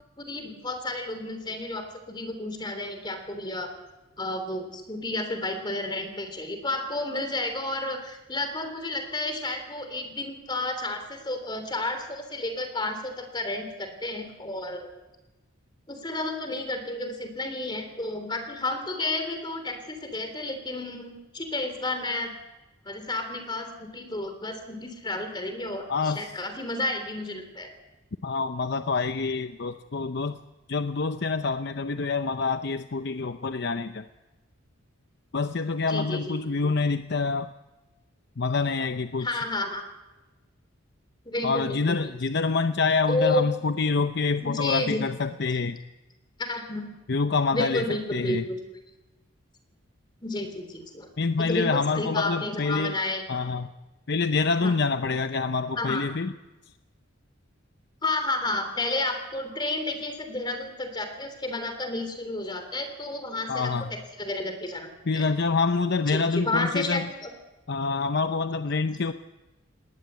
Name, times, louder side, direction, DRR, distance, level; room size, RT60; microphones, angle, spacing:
voice 1, 0.2-3.7 4.2-14.9 15.9-22.3 22.8-27.7 35.9-36.3 39.2-39.8 41.2-42.1 43.1-43.4 44.4-45.0 46.4-46.8 47.5-48.6 50.2-51.1 51.5-53.2 54.6-55.1 55.7-56.0 58.0-65.2 66.1-67.3, left 2 dB, 20° left, 7 dB, 3.3 m, -31 dB
voice 2, 25.9-26.3 28.2-30.4 30.7-34.0 35.3-37.5 38.4-39.3 41.4-45.8 47.1-47.8 48.1-48.4 51.2-52.9 53.3-53.7 54.1-56.3 63.5-63.9 65.1-67.0 67.7-69.1, left 4 dB, 55° left, 9 dB, 0.6 m, -26 dB
20.0 x 19.0 x 8.2 m, 1.1 s
head